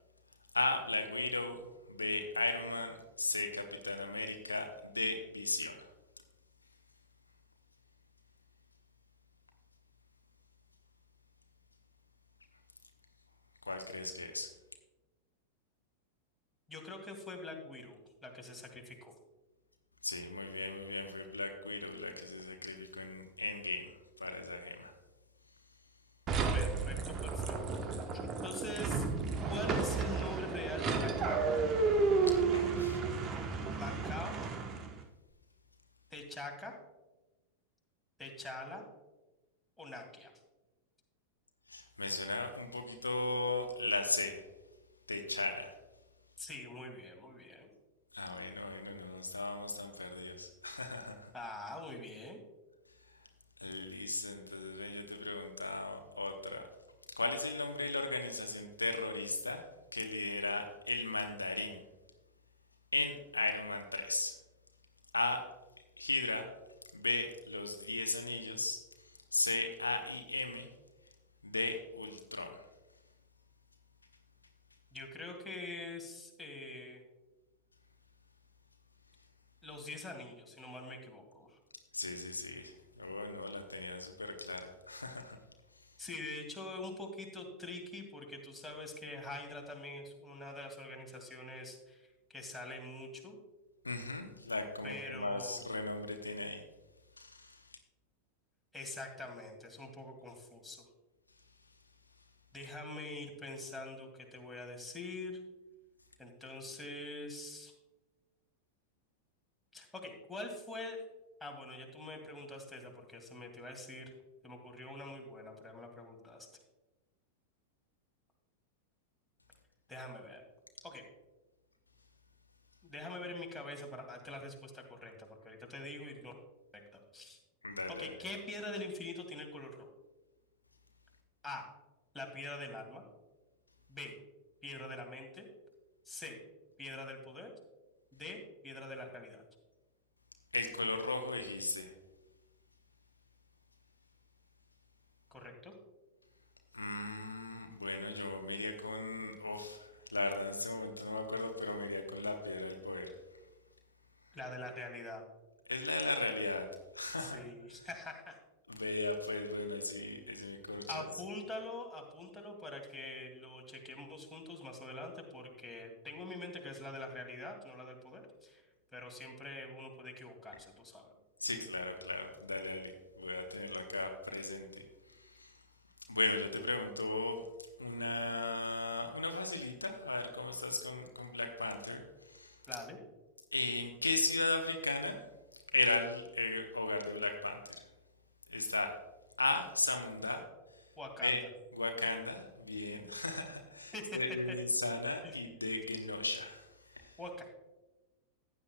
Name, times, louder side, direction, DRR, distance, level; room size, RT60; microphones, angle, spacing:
voice 1, 0.5-5.9 13.7-14.5 20.0-23.9 24.2-24.9 32.5-33.0 41.7-44.5 45.1-45.7 48.1-51.3 53.6-56.6 57.2-59.6 59.9-61.8 62.9-64.3 65.1-65.4 66.0-66.4 66.9-68.8 69.3-70.7 71.4-72.6 81.9-85.4 93.8-96.6 97.2-97.6 127.6-128.1 140.5-141.9 146.7-153.1 155.7-156.6 156.9-157.4 158.7-161.1 171.4-174.8 175.2-175.5 176.1-177.4 177.8-182.0 182.3-182.6 183.5-185.2 185.7-187.8 188.5-188.9 189.4-190.4 191.2-191.4 191.7-197.2, left 2 dB, 80° left, 6 dB, 0.8 m, -36 dB
voice 2, 16.7-19.1 26.5-27.6 28.1-29.1 29.5-31.5 33.8-34.4 36.1-36.7 38.2-38.8 39.8-40.3 46.4-47.7 51.3-52.4 74.9-77.0 79.6-81.6 86.0-93.4 94.8-95.6 98.7-100.8 102.5-105.4 106.2-107.7 109.7-111.0 111.4-114.1 114.4-116.5 119.9-120.4 120.8-121.0 122.8-126.3 126.7-127.4 127.9-129.9 131.4-131.7 132.1-133.0 133.9-134.2 134.6-135.5 136.1-136.4 136.8-137.5 138.1-139.4 145.3-145.7 154.3-155.2 157.2-158.4 160.9-168.6 168.9-171.1 182.7-183.0 191.0-191.4 193.9-194.6 195.2-195.4 197.2-197.4, left 2 dB, 5° left, 0 dB, 2.2 m, -45 dB
sound 1, 26.3-35.0, right 4 dB, 30° right, 0.9 m, -32 dB
15.0 x 9.6 x 2.2 m, 1.1 s
figure-of-eight pair, 90°, 0 cm